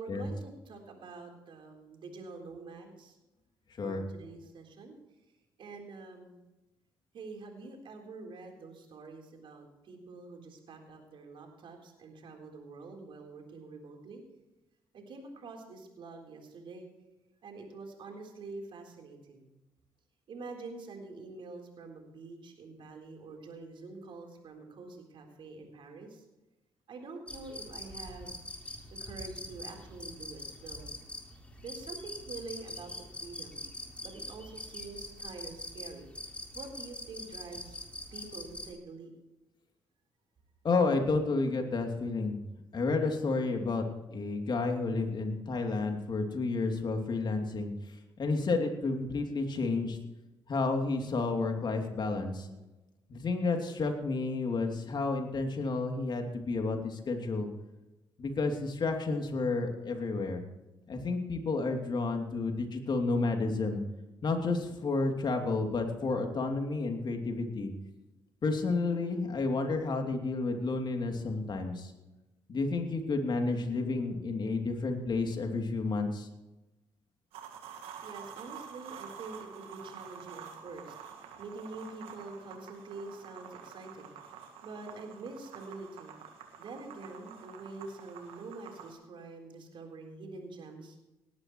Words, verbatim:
We're going Yeah, to talk about um, digital nomads for sure. today's session. And um, hey, have you ever read those stories about people who just pack up their laptops and travel the world while working remotely? I came across this blog yesterday and it was honestly fascinating. Imagine sending emails from a beach in Bali or joining Zoom calls from a cozy cafe in Paris. I don't know if I have the courage to actually do it, though. There's something thrilling about the freedom, but it also seems kind of scary. What do you think drives people to take the leap? Oh, I totally get that feeling. I read a story about a guy who lived in Thailand for two years while freelancing, and he said it completely changed how he saw work life balance. The thing that struck me was how intentional he had to be about his schedule because distractions were everywhere. I think people are drawn to digital nomadism, not just for travel, but for autonomy and creativity. Personally, I wonder how they deal with loneliness sometimes. Do you think you could manage living in a different place every few months? Yes, honestly, I think it would be challenging at first. Meeting new people constantly sounds exciting, but I'd miss stability. Then again, the way some nomads describe discovering hidden gems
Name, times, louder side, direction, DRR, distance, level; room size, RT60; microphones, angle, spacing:
voice 1, 0.0-3.2 3.8-5.0 5.6-6.4 7.1-14.2 14.9-16.9 17.4-19.5 20.3-26.2 26.9-28.4 29.0-30.9 31.6-32.9 33.2-33.6 34.0-36.1 36.5-37.8 38.1-39.1 78.0-80.9 81.4-84.1 84.6-86.1 86.6-91.0, right 3 dB, 65° right, 3 dB, 3.8 m, -46 dB
sound 1, 27.3-38.7, left 1 dB, 10° left, 4.3 m, -44 dB
voice 2, 40.6-42.4 42.7-43.8 44.1-47.7 48.2-50.0 50.5-52.5 53.1-57.5 58.2-60.4 60.9-63.8 64.2-67.7 68.4-71.9 72.5-76.3, left 3 dB, 50° left, 4 dB, 2.8 m, -31 dB
sound 2, 77.3-88.9, right 7 dB, 80° right, 1.8 m, -48 dB
18.5 x 11.5 x 3.1 m, 1.0 s
supercardioid pair, 55°, 10 cm